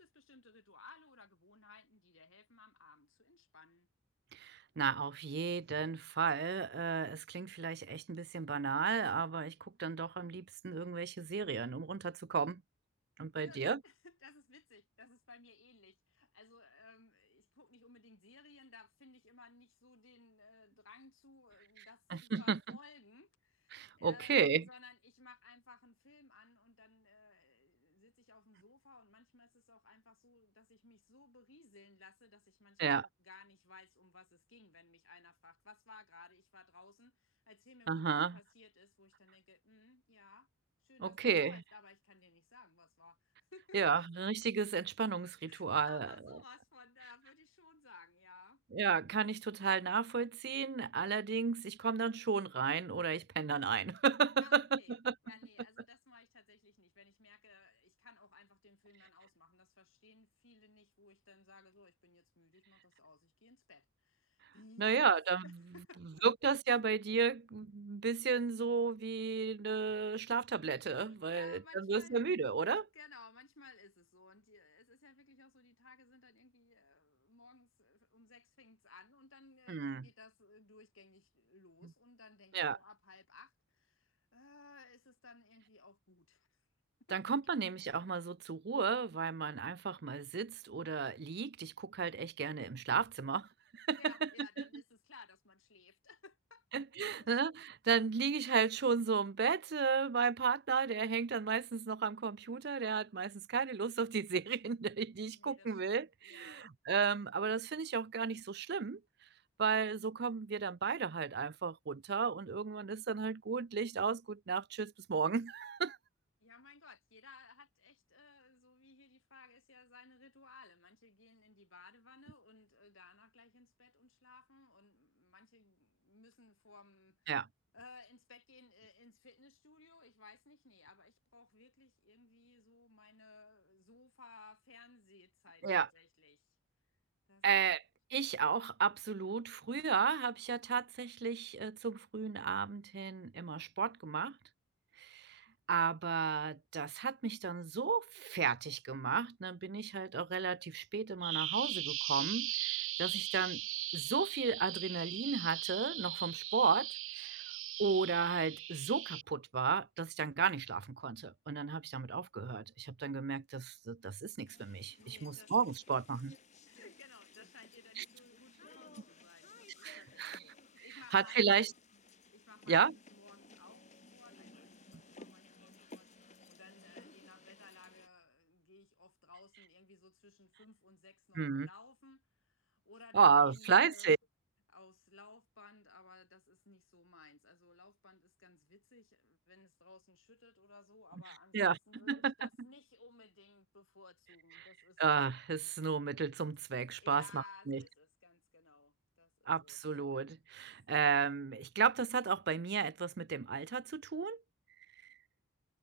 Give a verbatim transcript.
es bestimmte Rituale oder Gewohnheiten, die dir helfen, am Abend zu entspannen? Na, auf jeden Fall. Äh, es klingt vielleicht echt 'n bisschen banal, aber ich gucke dann doch am liebsten irgendwelche Serien, um runterzukommen. Und bei dir? Das ist witzig. Das ist bei mir ähnlich. Also, ähm, ich gucke nicht unbedingt Serien, da finde ich immer nicht so den, äh, Drang zu, äh, das zu verfolgen, ähm, Okay. sondern ich mache einfach 'n Film an und dann, äh, sitze ich aufm Sofa und manchmal ist es auch einfach so, dass ich mich so berieseln lasse, dass ich manchmal Ja. auch gar nicht weiß, um was es ging, wenn mich einer fragt: „Was war grade?“ Ich war draußen. Erzähl mir kurz, was Aha. passiert ist, wo ich dann denke: „Mhm, ja, schön, dass du Okay. weißt, aber ich kann dir nicht sagen, was war.“ Ja, 'n richtiges Aber Entspannungsritual. so was von, da würde ich schon sagen, ja. Ja, kann ich total nachvollziehen. Allerdings, ich komme dann schon rein oder ich penne dann ein. Ah, okay. Ja, ne, also das mache ich tatsächlich nicht. Wenn ich merke, ich kann auch einfach den Film dann ausmachen. Das verstehen viele nicht, wo ich dann sage: „So, ich bin jetzt müde, ich mache das aus, ich gehe ins Bett.“ Na „Wie ja, jetzt?“ dann w wirkt das ja bei dir 'n bisschen so wie 'ne Schlaftablette, Ja, weil dann wirst manchmal du ja müde, oder? genau, manchmal ist es so. Und die es ist ja wirklich auch so, die Tage sind dann irgendwie, äh, morgens, äh, um sechs fängt's an und dann, äh, Mhm. geht das, äh, durchgängig los und dann denke ich so, Ja. ab halb acht, äh, ist es dann irgendwie auch gut. Dann kommt man nämlich auch mal so zur Ruhe, weil man einfach mal sitzt oder liegt. Ich gucke halt echt gerne im Schlafzimmer. Ja, ja, dann ist es klar, dass man schläft. Ne? Dann liege ich halt schon so im Bett. Äh, mein Partner, der hängt dann meistens noch am Computer. Der hat meistens keine Lust auf die Serien, die die ich Ne, das gucken will. stimmt, ja. Ähm, aber das finde ich auch gar nicht so schlimm, weil so kommen wir dann beide halt einfach runter und irgendwann ist dann halt gut, Licht aus, gute Nacht, tschüss, bis morgen. Ja, mein Gott, jeder hat echt, äh, so wie hier die Frage ist ja, seine Rituale. Manche gehen in die Badewanne und, äh, danach gleich ins Bett und schlafen und m manche müssen vorm, Ja. äh, Ins-Bett-Gehen, äh, ins Fitnessstudio. Ich weiß nicht, ne, aber ich brauche wirklich irgendwie so meine Sofa-Fernsehzeit Ja. tatsächlich. Das Äh, ich auch, absolut. Früher habe ich ja tatsächlich, äh, zum frühen Abend hin immer Sport gemacht. Aber das hat mich dann so fertiggemacht, dann bin ich halt auch relativ spät immer nach Hause gekommen, dass ich dann so viel Adrenalin hatte, noch vom Sport oder halt so kaputt war, dass ich dann gar nicht schlafen konnte. Und dann habe ich damit aufgehört. Ich habe dann gemerkt, das d das ist nix für mich. Ich Ne, muss das morgens Sport machen. genau, das scheint dir dann nicht so gut bekommen zu sein. Ich mache Hat meistens vielleicht ich mache ja? meistens morgens auch Sport, also ich mache immer meinen Morgensport und dann, äh, je nach Wetterlage, äh, gehe ich oft draußen irgendwie so zwischen fünf und sechs noch mal Mhm. laufen oder dann Oh, eben, äh, fleißig. aufs Laufband, aber das ist nicht so meins. Also, Laufband ist ganz witzig, wenn es draußen schüttet oder so, aber Ja. ansonsten würde ich das nicht unbedingt bevorzugen. Das ist Ah, ist nur Mittel zum Zweck. Spaß macht's Ja, so nicht. ist es, ganz genau. Das ist so. Absolut. Ähm, ich glaube, das hat auch bei mir etwas mit dem Alter zu tun.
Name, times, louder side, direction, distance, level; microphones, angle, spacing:
voice 1, 0.0-3.9 13.4-40.5 40.8-44.0 45.5-48.6 54.4-54.9 55.2-65.1 65.4-66.0 71.0-72.2 72.8-86.5 87.1-87.2 94.0-96.6 96.9-97.6 105.3-106.7 116.4-127.4 127.7-136.4 137.3-137.5 165.0-165.5 166.7-171.7 172.3-182.2 182.6-184.1 184.7-195.0 197.0-199.8, left 4 dB, 75° left, 5.3 m, -59 dB
voice 2, 4.3-12.6 13.2-13.8 22.1-22.6 23.7-24.6 32.8-33.1 37.9-38.4 41.0-41.6 43.7-46.1 48.7-54.8 55.0-55.1 64.8-65.4 66.2-72.9 79.7-80.1 82.5-82.8 87.1-93.5 93.7-94.3 96.7-109.0 109.6-116.0 127.3-127.5 135.6-135.9 137.4-137.8 138.1-144.3 145.0-145.4 145.7-153.6 153.9-156.9 157.2-157.4 157.8-166.4 168.0-168.1 169.8-170.4 171.1-171.7 172.7-172.9 181.4-181.7 183.1-184.2 191.5-192.3 194.6-194.7 195.0-197.8 199.5-204.4, right 6 dB, 50° right, 0.5 m, -33 dB
Bird vocalization bird call bird song, 151.2-159.2, right 15 dB, 75° right, 1.2 m, -39 dB
sound 1, 164.5-178.1, left 3 dB, 35° left, 7.2 m, -59 dB
head